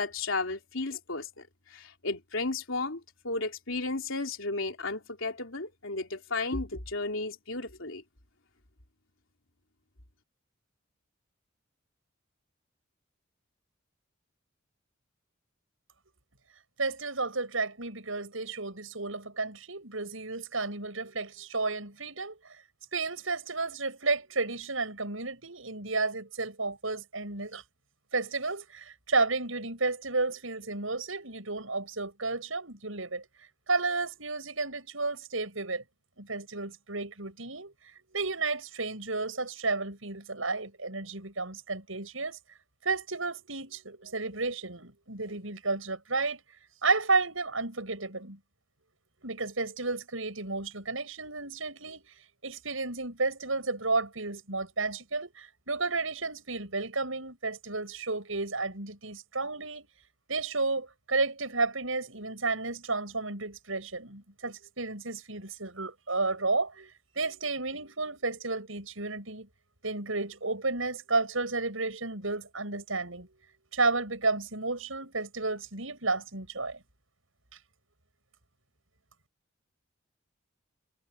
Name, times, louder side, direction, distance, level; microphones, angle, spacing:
voice 1, 0.0-8.0, left 3 dB, 80° left, 3.3 m, -34 dB
voice 2, 16.8-22.4 22.9-27.6 28.1-33.2 33.7-35.8 36.2-37.7 38.1-42.4 42.8-46.4 46.8-48.4 49.2-52.1 52.4-59.9 60.3-66.9 67.2-69.5 69.8-73.3 73.7-76.8, right 3 dB, 80° right, 7.4 m, -32 dB
head